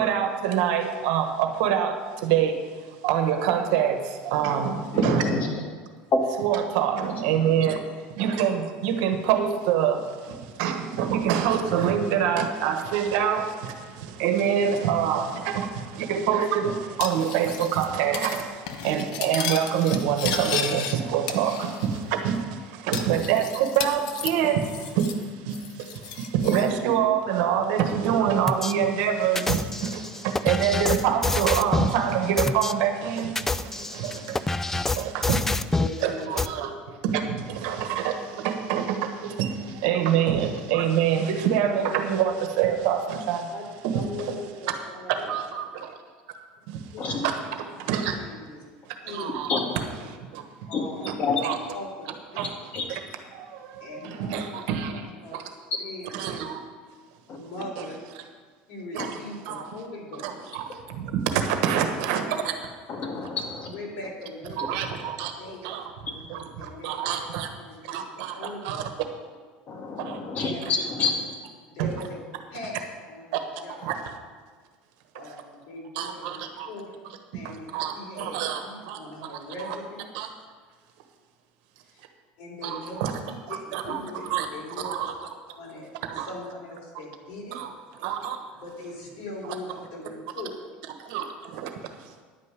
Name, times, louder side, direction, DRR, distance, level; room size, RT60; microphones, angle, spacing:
voice 1, 0.0-2.6 3.0-5.2 6.4-7.8 8.2-36.7 37.0-43.5 43.8-44.3 44.6-44.7 45.1-46.0 46.7-46.8 47.2-48.2 49.1-49.5 50.0-50.4 51.0-51.6 52.3-53.0 53.3-55.5 56.0-56.6 57.8-57.9 58.9-59.1 59.4-59.7 60.2-62.5 64.6-65.3 65.6-65.8 66.3-67.5 67.8-68.8 70.0-70.2 70.6-70.7 71.8-71.9 73.3-73.4 73.8-74.2 75.9-76.7 77.4-79.7 80.1-80.3 82.6-83.1 83.5-84.5 84.8-85.3 86.1-86.3 87.5-87.7 88.0-88.4 89.4-89.5 91.0-91.7, right 8 dB, 75° right, 6 dB, 1.3 m, -26 dB
voice 2, 4.9-5.5 6.1-6.2 47.0-47.2 49.5-49.7 50.7-50.8 51.2-51.4 52.7-52.8 62.9-63.7 69.7-71.3, left 3 dB, 40° left, 1 dB, 2.0 m, -27 dB
Cutlery silverware, 17.0-17.9 18.1-18.4 18.7-21.0 21.3-22.0 22.3-22.4 22.9-25.2 25.5-26.7, left 8 dB, 85° left, 0.9 m, -33 dB
sound 1, 28.5-28.7 29.4-32.0 32.4-32.7 33.2-36.0 36.4-36.5, left 2 dB, 10° left, 0.3 m, -26 dB
voice 3, 35.8-36.4 36.8-37.0 43.5-43.6 43.9-45.4 46.9-47.2 48.1-48.6 49.0-49.3 50.7-51.0 51.7-52.1 53.8-54.6 55.2-55.4 55.8-56.4 57.3-58.0 58.7-60.5 62.1-62.4 63.6-65.0 65.4-65.7 66.0-66.2 66.6-67.2 67.7-68.9 70.4-71.1 71.7-72.1 72.5-72.7 73.1-73.9 75.1-76.9 77.3-80.0 82.4-83.0 83.2-84.2 84.5-85.1 85.6-85.9 86.2-87.6 88.5-90.6, left 2 dB, 70° left, -1 dB, 3.7 m, -40 dB
10.5 x 5.5 x 8.2 m, 1.5 s
supercardioid pair, 125°, 4 cm